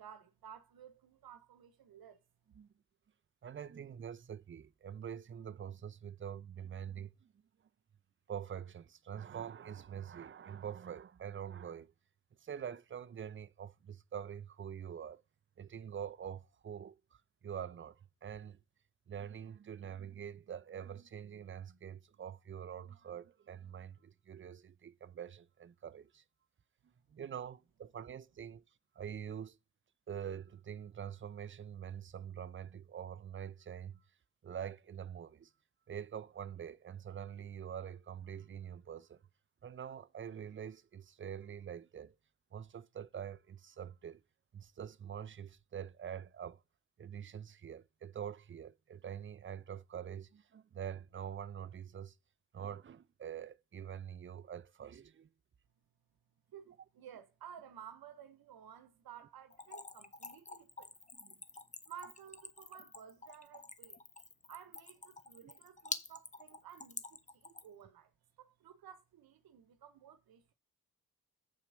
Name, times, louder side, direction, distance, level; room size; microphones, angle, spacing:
voice 1, 0.0-2.2 56.5-60.9 61.9-64.0 64.5-68.1 68.4-70.5, right 9 dB, 80° right, 1.1 m, -54 dB
voice 2, 3.4-7.3 8.3-11.9 12.4-15.2 15.6-18.6 19.1-26.2 27.1-28.6 29.0-29.6 30.1-34.0 34.4-35.5 35.9-39.2 39.6-42.2 42.5-44.2 44.5-46.6 47.0-52.1 52.5-55.3 61.2-61.4, right 8 dB, 35° right, 0.5 m, -45 dB
Splash splatter / Trickle dribble, 59.5-67.8, left 3 dB, 20° left, 0.8 m, -47 dB
7.4 x 4.3 x 6.8 m
cardioid pair, 75°, 36 cm